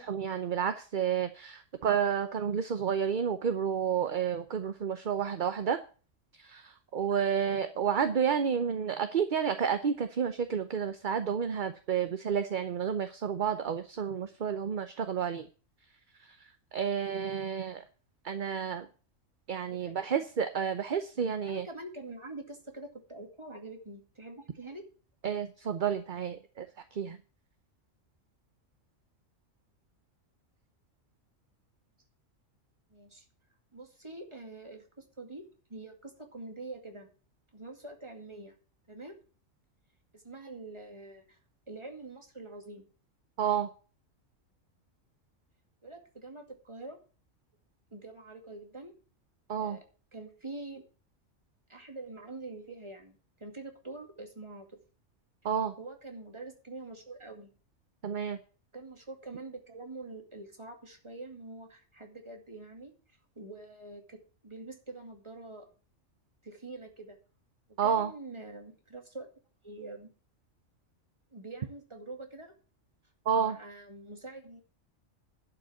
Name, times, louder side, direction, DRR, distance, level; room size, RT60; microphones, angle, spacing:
voice 1, 0.0-5.8 6.4-15.5 16.7-17.8 18.2-18.9 19.5-21.7 25.2-26.7 26.9-27.2 43.4-43.7 49.5-49.8 55.4-55.7 58.0-58.4 67.8-68.1 73.3-73.6, right 7 dB, 45° right, 10 dB, 0.8 m, -30 dB
voice 2, 19.7-20.2 21.5-24.8 32.9-33.3 33.7-37.1 37.5-38.5 38.9-39.2 40.1-41.4 41.7-42.8 45.8-47.0 47.9-48.9 49.5-49.8 50.1-50.8 51.7-54.8 55.4-55.5 55.8-57.5 58.7-62.9 63.4-64.2 64.4-65.7 66.4-67.2 67.8-69.3 69.6-70.1 71.3-72.5 73.3-74.6, right 2 dB, 20° right, 3 dB, 2.3 m, -45 dB
11.5 x 5.3 x 8.3 m, 0.38 s
omnidirectional pair, 1.3 m